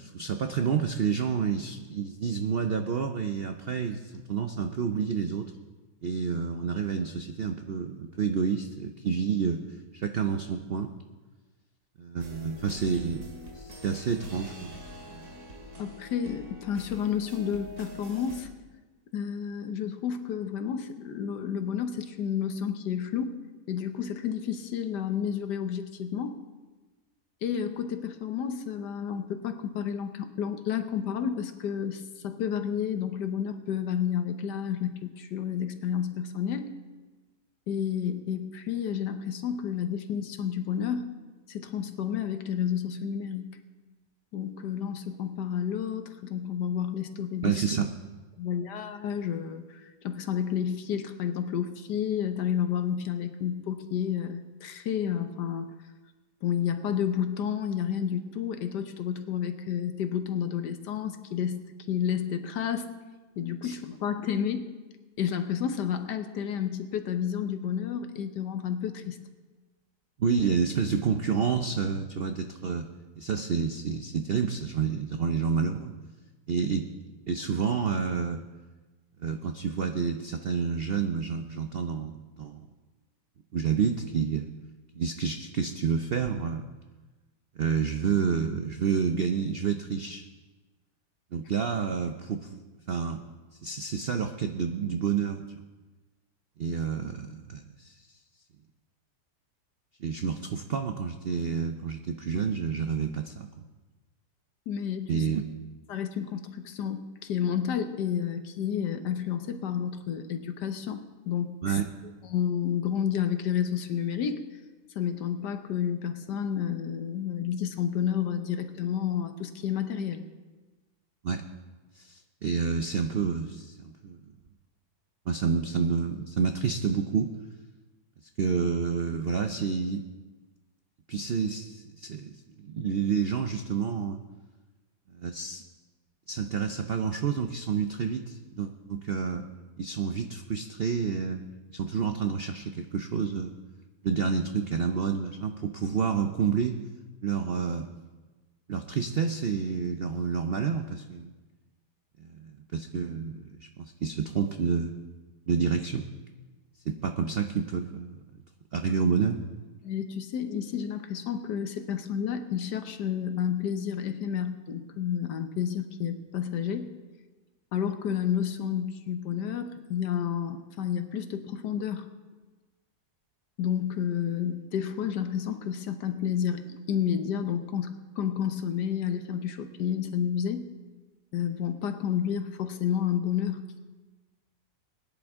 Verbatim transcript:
Je trouve ça pas très bon parce que les gens, ils, ils disent moi d'abord et après, ils ont tendance à un peu oublier les autres. Et euh, on arrive à une société un peu, un peu égoïste qui vit euh, chacun dans son coin. Euh, enfin, c'est, c'est assez étrange. Après, enfin, sur la notion de performance, euh, je trouve que vraiment le, le bonheur, c'est une notion qui est floue et du coup, c'est très difficile à mesurer objectivement. Et côté performance, ben, on ne peut pas comparer l'incomparable parce que ça peut varier. Donc le bonheur peut varier avec l'âge, la culture, les expériences personnelles. Et, et puis j'ai l'impression que la définition du bonheur s'est transformée avec les réseaux sociaux numériques. Donc là, on se compare à l'autre, donc on va voir les stories ouais, c'est ça. Voyage. Euh, j'ai l'impression avec les filtres, par exemple aux filles, tu arrives à voir une fille avec une peau qui est euh, très... Euh, enfin, bon, il n'y a pas de boutons, il n'y a rien du tout, et toi tu te retrouves avec euh, tes boutons d'adolescence qui laissent, qui laissent des traces, et du coup tu ne vas pas t'aimer. Et j'ai l'impression que ça va altérer un petit peu ta vision du bonheur et te rendre un peu triste. Oui, il y a une espèce de concurrence, euh, tu vois, d'être... Euh, et ça, c'est, c'est, c'est terrible, ça rend les gens malheureux. Et, et, et souvent, euh, euh, quand tu vois des, des certains jeunes, j'entends dans, dans, où j'habite, qui, qui disent qu'est-ce que tu veux faire, euh, je, veux, je veux gagner, je veux être riche. Donc là, pour, enfin, c'est, c'est ça leur quête de, du bonheur. Tu vois. Et euh, je me retrouve pas, moi, quand j'étais, quand j'étais plus jeune, je, je rêvais pas de ça. Quoi. Mais tu et... sais, ça reste une construction qui est mentale et euh, qui est influencée par notre éducation. Donc, ouais. Si on grandit avec les réseaux sociaux numériques, ça m'étonne pas qu'une personne euh, lie son bonheur directement à tout ce qui est matériel. Ouais. Et euh, c'est un peu, c'est un peu, moi, ça me, ça me, ça m'attriste beaucoup. Que euh, voilà, c'est... puis c'est, c'est... les gens justement euh, s'intéressent à pas grand chose, donc ils s'ennuient très vite, donc, donc euh, ils sont vite frustrés, et, euh, ils sont toujours en train de rechercher quelque chose, euh, le dernier truc à la mode, machin, pour pouvoir combler leur, euh, leur tristesse et leur, leur malheur, parce que, euh, parce que je pense qu'ils se trompent de, de direction. C'est pas comme ça qu'ils peuvent arriver au bonheur. Et tu sais, ici j'ai l'impression que ces personnes-là, ils cherchent un plaisir éphémère, donc un plaisir qui est passager, alors que la notion du bonheur, il y a, enfin, il y a plus de profondeur. Donc euh, des fois j'ai l'impression que certains plaisirs immédiats, donc comme consommer, aller faire du shopping, s'amuser, euh, vont pas conduire forcément à un bonheur.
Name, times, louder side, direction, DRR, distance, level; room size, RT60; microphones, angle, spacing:
voice 1, 0.0-5.5 6.0-9.6 9.9-10.9 12.0-13.3 13.5-14.8 15.1-15.3 47.4-47.9 63.6-63.8 70.2-72.9 73.2-75.9 76.5-76.9 77.3-78.4 79.2-82.7 83.5-84.5 84.9-86.7 87.6-90.2 91.3-92.6 92.9-93.2 93.6-95.6 96.6-98.1 100.0-103.6 105.1-105.4 111.6-111.9 121.2-121.4 121.9-124.2 125.3-127.3 128.4-130.1 131.1-132.3 132.6-134.2 135.1-135.6 136.3-139.4 139.8-141.4 141.7-143.5 144.0-146.8 147.2-147.9 148.7-151.3 152.2-155.0 155.5-156.1 156.9-158.2 158.7-159.4, right 6 dB, 80° right, 6 dB, 0.5 m, -29 dB
A Brand New Start, 12.2-18.4, equal, 60° right, 2.5 m, -45 dB
voice 2, 15.8-18.5 19.1-23.3 23.7-26.4 27.4-36.7 37.7-41.1 41.5-43.6 44.3-47.6 48.4-55.7 56.4-62.9 63.4-64.6 65.2-69.2 104.7-105.2 105.9-111.8 112.3-114.4 114.9-120.2 159.8-166.9 167.7-172.1 173.6-180.6 181.3-183.8, left 8 dB, 75° left, 8 dB, 1.5 m, -30 dB
21.0 x 10.5 x 3.6 m, 1.3 s
omnidirectional pair, 1.9 m